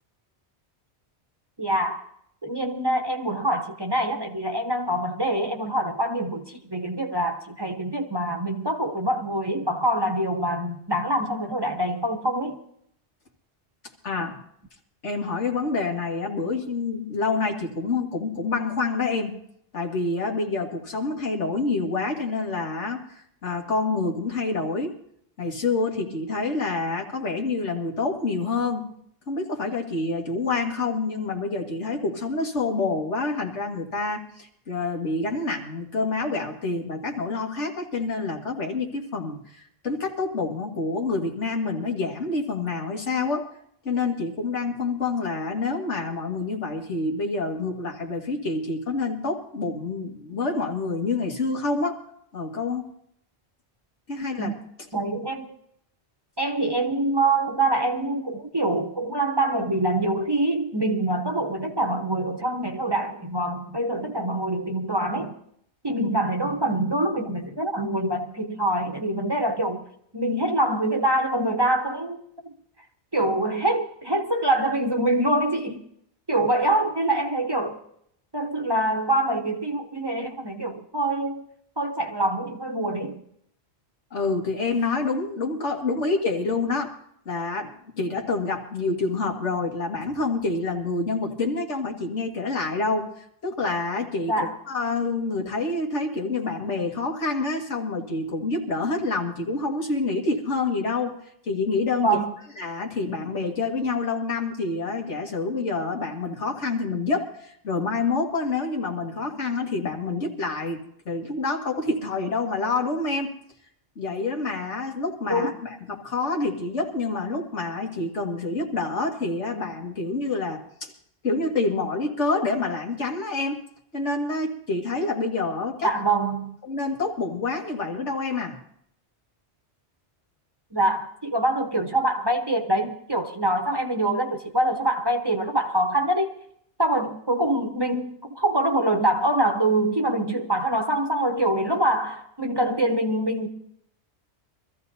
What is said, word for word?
Dạ, tự nhiên à, em muốn hỏi chị cái này nhé, tại vì là em đang có vấn đề ấy. Em muốn hỏi về quan điểm của chị về cái việc là chị thấy cái việc mà mình tốt bụng với mọi người ấy, có còn là điều mà đáng làm trong cái thời đại này không không ấy? À, em hỏi cái vấn đề này bữa lâu nay chị cũng cũng cũng băn khoăn đó em. Tại vì bây giờ cuộc sống nó thay đổi nhiều quá cho nên là à, con người cũng thay đổi. Ngày xưa thì chị thấy là có vẻ như là người tốt nhiều hơn. Không biết có phải do chị chủ quan không, nhưng mà bây giờ chị thấy cuộc sống nó xô bồ quá, thành ra người ta à, bị gánh nặng cơm áo gạo tiền và các nỗi lo khác đó, cho nên là có vẻ như cái phần tính cách tốt bụng của người Việt Nam mình nó giảm đi phần nào hay sao á. Cho nên chị cũng đang phân vân là nếu mà mọi người như vậy thì bây giờ ngược lại về phía chị chị có nên tốt bụng với mọi người như ngày xưa không á. Ờ câu cái hay Ừ. là Đấy, em em thì em ờ, thực ra là em cũng kiểu cũng lăn tăn, bởi vì là nhiều khi ý, mình ờ, tốt bụng với tất cả mọi người ở trong cái thời đại thì mà bây giờ tất cả mọi người được tính toán ấy, thì mình cảm thấy đôi phần đôi lúc mình cảm thấy rất là buồn và thiệt thòi, tại vì vấn đề là kiểu mình hết lòng với người ta nhưng mà người ta cũng kiểu hết hết sức làm cho mình dùng mình luôn đấy chị, kiểu vậy á, nên là em thấy kiểu thật sự là qua mấy cái tin vụ như thế em cảm thấy kiểu hơi hơi chạnh lòng ấy, hơi buồn ấy. ừ thì em nói đúng đúng có đúng ý chị luôn đó, là chị đã từng gặp nhiều trường hợp rồi, là bản thân chị là người nhân vật chính đó chứ không phải chị nghe kể lại đâu. Tức là chị cũng Dạ. ờ, người thấy thấy kiểu như bạn bè khó khăn á, xong rồi chị cũng giúp đỡ hết lòng, chị cũng không có suy nghĩ thiệt hơn gì đâu. Chị chỉ nghĩ đơn giản Vâng. là thì bạn bè chơi với nhau lâu năm thì ờ, giả sử bây giờ bạn mình khó khăn thì mình giúp, rồi mai mốt á, nếu như mà mình khó khăn á, thì bạn mình giúp lại, thì lúc đó không có thiệt thòi gì đâu mà lo, đúng không em? Vậy đó mà lúc mà Đúng. bạn gặp khó thì chị giúp, nhưng mà lúc mà chị cần sự giúp đỡ thì bạn kiểu như là kiểu như tìm mọi cái cớ để mà lảng tránh á em. Cho nên chị thấy là bây giờ chắc Dạ vâng. không nên tốt bụng quá như vậy nữa đâu em à. Dạ, chị có bao giờ kiểu cho bạn vay tiền đấy, kiểu chị nói xong em mới nhớ ra kiểu chị bao giờ cho bạn vay tiền vào lúc bạn khó khăn nhất ấy. Xong rồi cuối cùng mình cũng không có được một lời cảm ơn nào từ khi mà mình chuyển khoản cho nó xong, xong rồi kiểu đến lúc mà mình cần tiền mình mình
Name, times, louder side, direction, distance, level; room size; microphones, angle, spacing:
voice 1, 1.6-2.0 2.4-12.6 54.4-54.5 54.9-55.5 56.4-65.3 65.8-69.8 70.1-72.2 73.1-75.8 76.3-77.8 78.3-81.5 81.8-83.2 94.3-94.6 102.0-102.3 115.3-115.5 125.8-126.6 130.7-136.3 136.8-143.5, right 1 dB, 25° right, 1.0 m, -25 dB
voice 2, 14.0-14.3 15.0-19.3 19.7-24.9 25.4-28.8 29.3-43.5 43.9-52.0 52.3-52.9 54.1-54.6 84.1-86.9 87.3-101.2 101.4-102.2 102.6-113.3 114.0-120.9 121.2-123.6 123.9-125.9 126.7-128.6, left 3 dB, 90° left, 2.1 m, -27 dB
24.0 x 14.5 x 2.7 m
omnidirectional pair, 1.2 m